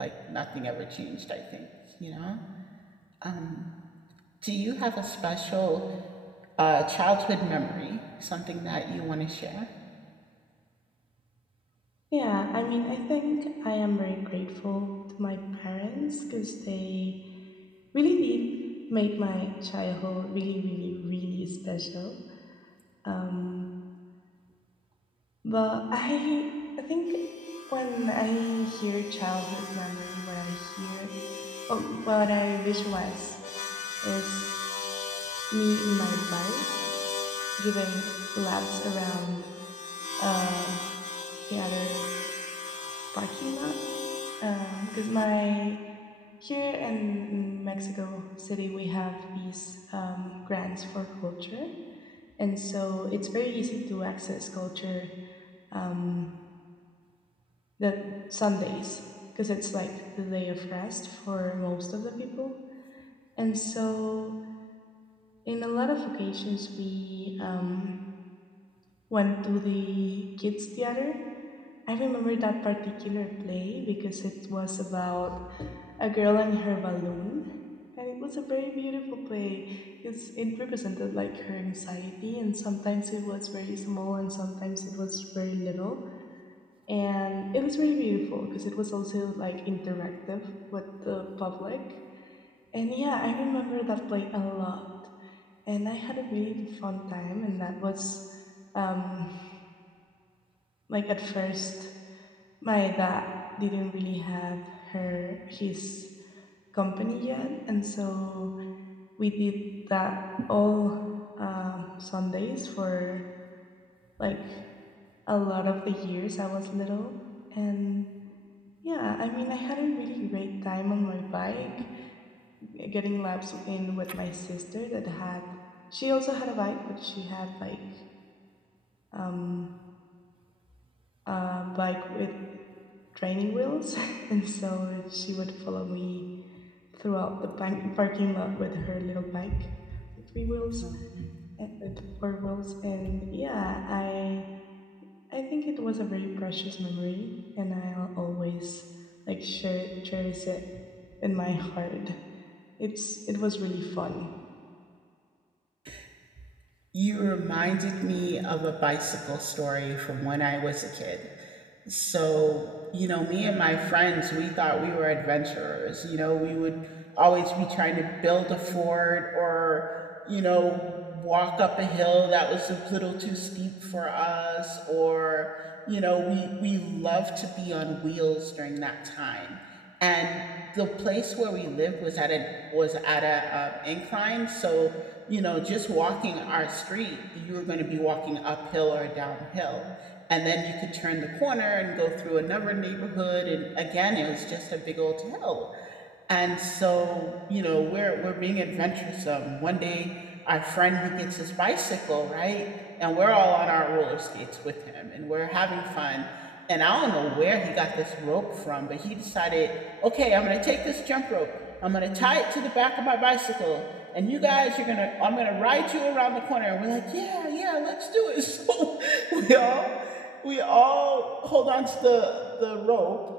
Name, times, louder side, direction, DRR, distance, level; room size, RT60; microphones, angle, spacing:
voice 1, 0.0-1.7 2.0-2.4 3.2-3.6 4.4-5.8 6.6-9.7 139.5-139.6 139.9-140.0 140.8-141.3 155.9-156.1 156.9-161.6 161.9-169.9 170.3-179.6 180.0-180.4 180.7-202.6 203.0-206.3 206.7-209.7 210.0-211.5 211.8-213.8 214.1-223.2, right 3 dB, 40° right, 3 dB, 0.8 m, -27 dB
voice 2, 12.1-14.9 15.2-17.3 17.9-18.5 18.9-22.1 23.0-23.7 25.4-26.5 26.8-27.2 27.7-31.2 31.7-33.4 34.0-34.6 35.5-36.9 37.6-38.0 38.4-39.5 40.2-40.8 41.5-42.1 43.1-43.8 44.4-45.8 46.4-51.7 52.0-52.1 52.4-55.4 55.7-56.3 57.8-59.1 59.4-62.5 62.9-63.0 63.4-64.4 65.5-68.0 69.1-71.2 71.9-77.6 78.0-86.0 86.9-91.8 92.7-94.8 95.2-95.4 95.7-98.4 98.7-99.6 100.9-102.3 102.6-103.3 103.6-106.1 106.7-108.7 109.2-109.6 109.9-110.2 110.5-111.0 111.4-113.2 114.2-114.6 115.3-117.2 117.5-118.1 118.8-122.1 122.6-125.4 125.9-127.8 129.1-129.7 131.3-132.3 133.1-136.2 136.9-139.7 140.2-140.8 141.6-141.9 142.2-144.4 145.3-148.8 149.3-150.6 151.2-152.2 152.8-154.3, left 2 dB, 35° left, 7 dB, 1.1 m, -31 dB
sound 1, 27.1-45.2, left 5 dB, 65° left, 0.9 m, -37 dB
11.5 x 9.7 x 8.2 m, 2.3 s
wide cardioid pair, 110°, 13 cm